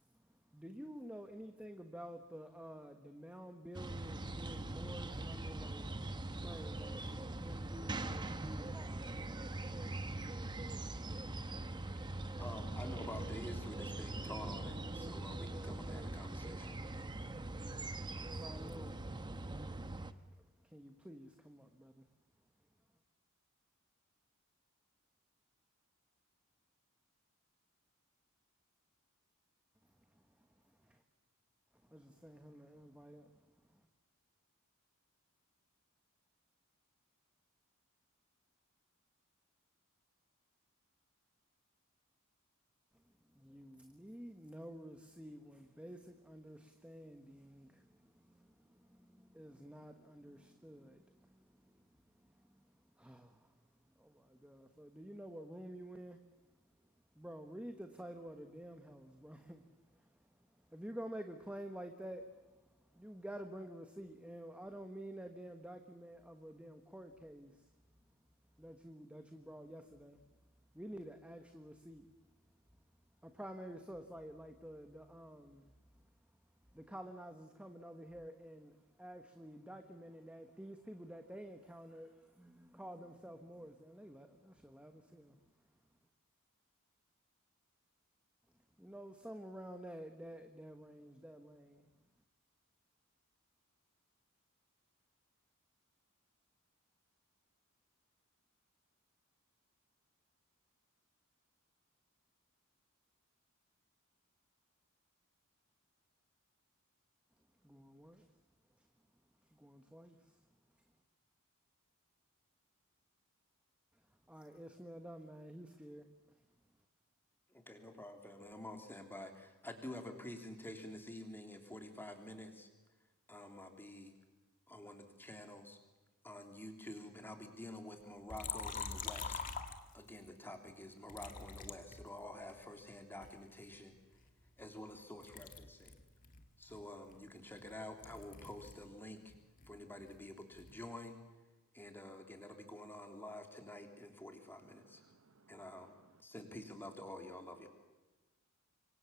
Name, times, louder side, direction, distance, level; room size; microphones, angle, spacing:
voice 1, 0.0-9.1 18.2-19.5 19.9-22.1 30.1-31.0 31.8-33.8 42.9-53.5 53.9-56.2 57.1-60.2 60.5-67.7 68.6-70.2 70.7-72.1 73.2-76.1 76.7-85.4 88.8-91.9 107.6-108.3 108.8-108.9 109.5-110.4 114.3-116.1, right 1 dB, 5° right, 1.4 m, -51 dB
sound 1, 3.7-20.1, right 2 dB, 20° right, 1.0 m, -42 dB
voice 2, 12.4-16.8 117.5-122.7 123.3-124.1 124.7-125.8 126.2-129.4 129.9-134.0 134.6-136.0 136.6-139.3 139.6-141.2 141.7-145.0 145.5-147.7, left 1 dB, 10° left, 3.4 m, -49 dB
Liquid, 128.3-130.3 131.1-132.6 133.2-135.0 135.2-138.9 139.2-140.8, left 5 dB, 40° left, 2.0 m, -46 dB
voice 3, 144.6-146.2, right 3 dB, 65° right, 1.0 m, -67 dB
27.0 x 23.5 x 7.2 m
head